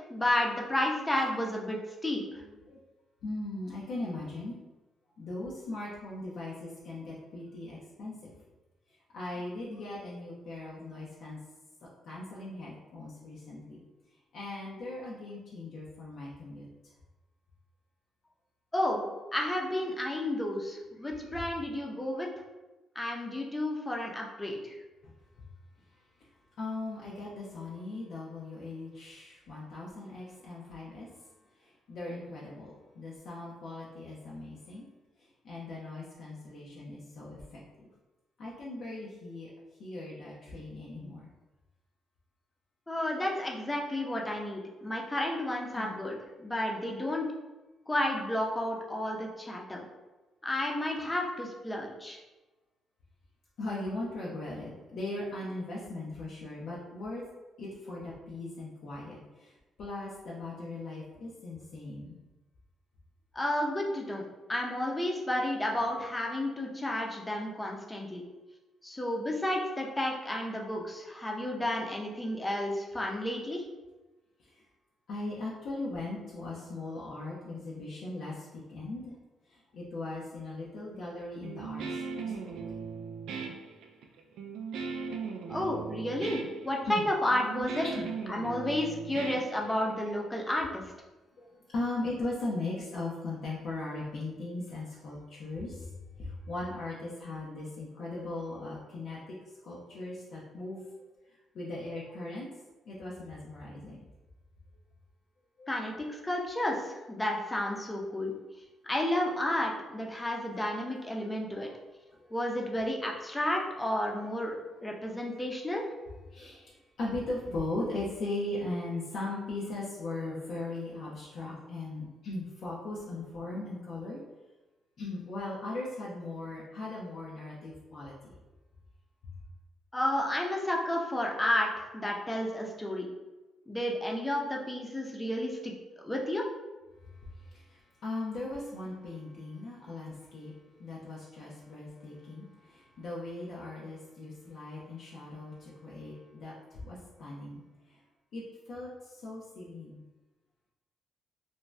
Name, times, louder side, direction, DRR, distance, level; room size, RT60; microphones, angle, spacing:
voice 1, 0.1-2.2 18.7-19.0 19.3-22.3 23.0-24.8 42.9-47.3 47.9-49.9 50.4-52.2 63.3-68.2 68.8-73.6 85.5-87.8 88.3-90.8 105.7-108.3 108.8-111.7 112.3-114.5 114.8-115.8 129.9-133.1 133.7-135.7 136.0-136.5, left 1 dB, 15° left, -1 dB, 0.6 m, -31 dB
voice 2, 2.4-2.8 3.2-4.6 5.2-8.3 9.1-11.4 12.1-13.8 14.3-16.7 21.0-21.3 25.0-25.1 26.6-31.1 31.6-34.9 35.4-37.6 38.4-39.5 39.8-41.2 45.7-46.0 53.6-57.2 57.6-62.2 74.4-74.6 75.1-79.1 79.5-82.5 85.8-86.0 86.8-87.1 87.8-88.1 91.4-95.9 96.2-99.2 99.6-100.9 101.5-102.5 102.8-104.0 105.6-105.7 111.1-111.8 112.2-112.3 115.0-115.1 116.3-124.2 125.0-128.3 137.2-140.5 140.8-147.6 148.3-148.4 148.7-150.0, left 2 dB, 65° left, -6 dB, 0.6 m, -39 dB
Guitar, 81.4-90.1, right 5 dB, 85° right, 0.3 m, -38 dB
2.6 x 2.2 x 3.1 m, 1.1 s
cardioid pair, 90°, 0 cm